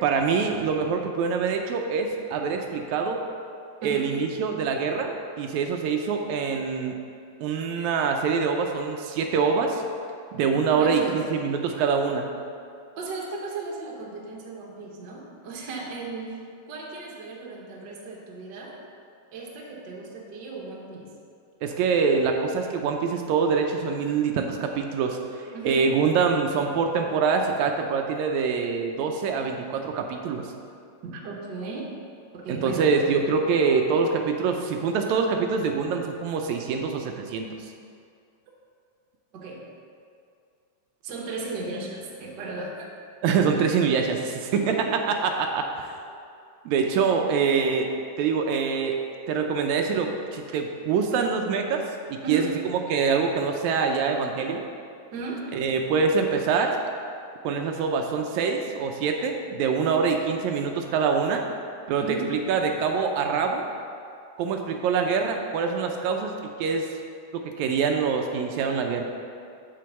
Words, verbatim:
para mí lo mejor que pudieron haber hecho es haber explicado el inicio de la guerra, y eso se hizo en una serie de ovas, son siete ovas de una hora y quince minutos cada una. O sea, esta cosa no es la competencia de One Piece, ¿no? O sea, en ¿cuál quieres ver durante el resto de tu vida? ¿Esta que te gusta a ti o One Piece? Es que la cosa es que One Piece es todo derecho, son mil y tantos capítulos. Uh-huh. eh, Gundam son por temporadas y cada temporada tiene de doce a veinticuatro capítulos. Ok. Entonces yo creo que todos los capítulos, si juntas todos los capítulos de Gundam son como seiscientos o setecientos. Ok. Son tres Inuyashas, eh, para... Son tres Inuyashas. De hecho, eh, te digo, eh, te recomendaría si, lo, si te gustan los mechas y quieres así como que algo que no sea ya Evangelion, ¿Mm? eh, puedes empezar con esas ovas, son seis o siete de una hora y quince minutos cada una. Pero te explica de cabo a rabo cómo explicó la guerra, cuáles son las causas y qué es lo que querían los que iniciaron la guerra.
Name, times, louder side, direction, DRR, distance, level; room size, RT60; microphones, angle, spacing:
voice 1, 0.0-3.2 3.8-7.0 7.4-9.8 10.3-12.3 21.6-25.2 25.6-30.5 32.5-37.5 43.2-44.8 45.1-45.9 46.7-47.9 48.2-49.0 49.3-51.8 52.1-52.4 52.7-54.7 55.5-56.8 57.4-61.4 61.9-63.7 64.4-66.9 67.3-69.1, right 5 dB, 80° right, 3 dB, 1.9 m, -25 dB
voice 2, 10.8-11.2 13.0-16.4 16.7-18.7 19.3-21.1 25.5-25.8 31.0-31.9 32.3-33.0 39.3-39.6 41.0-42.9 44.5-44.8 45.3-45.4 45.7-45.8 52.2-52.5 55.1-55.4 62.0-62.3, right 3 dB, 55° right, -2 dB, 1.3 m, -35 dB
7.6 x 4.4 x 7.0 m, 2.4 s
omnidirectional pair, 3.3 m